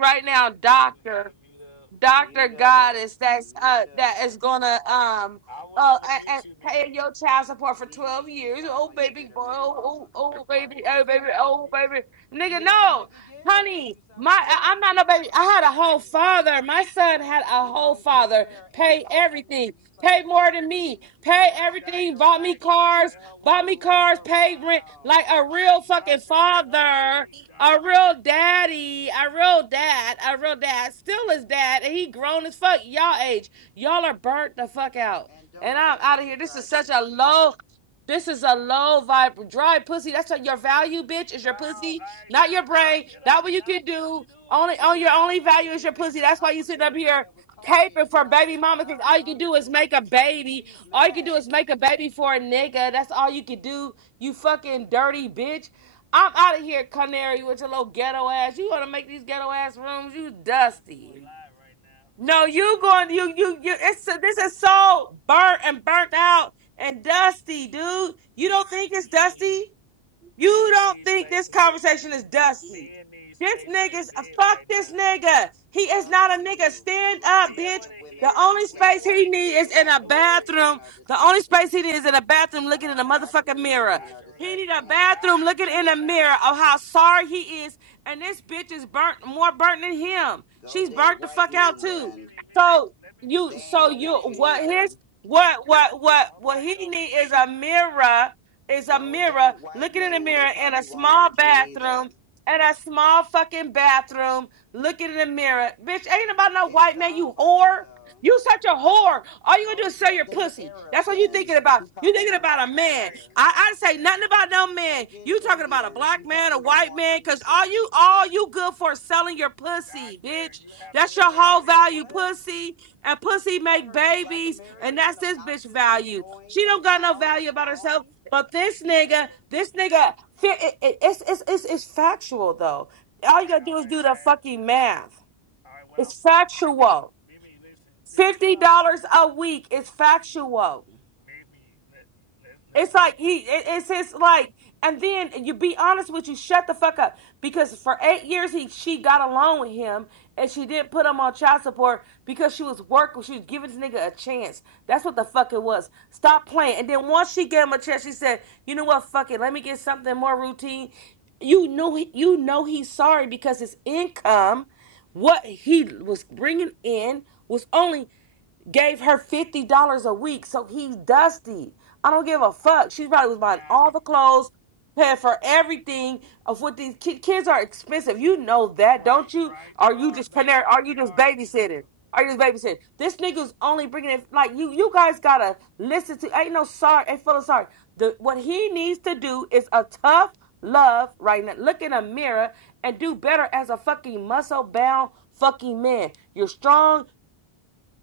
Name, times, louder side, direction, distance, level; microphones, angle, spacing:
voice 1, 0.0-1.2 2.0-5.4 5.8-6.4 6.6-12.0 12.3-13.0 13.5-18.4 18.8-19.7 20.0-21.0 21.3-23.1 23.5-27.2 27.6-33.5 33.8-35.3 35.6-37.5 38.1-42.0 42.3-44.2 44.5-47.2 47.7-50.6 50.9-53.9 54.2-55.6 56.1-61.1 62.2-66.5 66.8-69.6 70.4-72.9 73.4-74.0 74.4-77.8 78.2-80.8 81.1-84.0 84.4-87.7 88.1-90.4 90.7-92.1 92.6-92.9 93.2-94.9 95.3-98.3 98.7-99.5 99.8-102.1 102.5-104.5 104.7-107.8 108.2-110.5 110.9-113.1 113.4-120.5 120.9-122.7 123.0-124.5 124.8-126.2 126.5-128.0 128.3-129.3 129.5-130.1 130.4-132.9 133.2-135.1 136.0-137.1 138.2-140.8 142.7-144.5 144.8-147.1 147.4-150.0 150.4-152.0 152.3-154.5 154.9-155.9 156.2-158.4 158.7-160.9 161.4-164.6 165.1-167.2 167.5-168.1 168.7-171.7 172.0-174.5 175.0-176.2 176.5-179.5 179.8-181.8 182.1-187.7 188.0-190.3 190.6-192.5 192.8-195.1 195.4-197.2, right 9 dB, 70° right, 1.0 m, -20 dB
voice 2, 0.9-1.9 5.5-7.1 10.5-11.8 21.4-23.7 25.9-27.9 41.4-44.7 60.2-63.1 68.9-69.6 70.4-71.8 72.6-75.0 77.4-80.8 82.7-83.2 83.9-86.3 90.8-93.5 93.8-94.8 96.2-97.2 112.3-114.3 119.9-121.9 124.7-125.0 133.3-134.3 135.6-137.0 137.3-138.7 141.2-143.1 172.6-172.9 173.3-173.8 178.9-181.9, left 1 dB, 30° left, 5.2 m, -45 dB
voice 3, 2.0-3.0 3.3-4.4 7.8-11.0 12.4-16.1 17.5-21.5 23.5-26.1 35.3-37.2 44.8-49.8 50.6-51.5 75.9-76.9 77.2-80.9 81.2-81.8 83.1-85.1 90.6-92.3 93.4-95.0 98.9-102.2 106.6-107.5 107.8-108.3 109.6-113.4 114.8-117.7 121.3-122.3 123.6-128.1 128.8-129.4, left 4 dB, 65° left, 2.5 m, -45 dB
omnidirectional pair, 1.0 m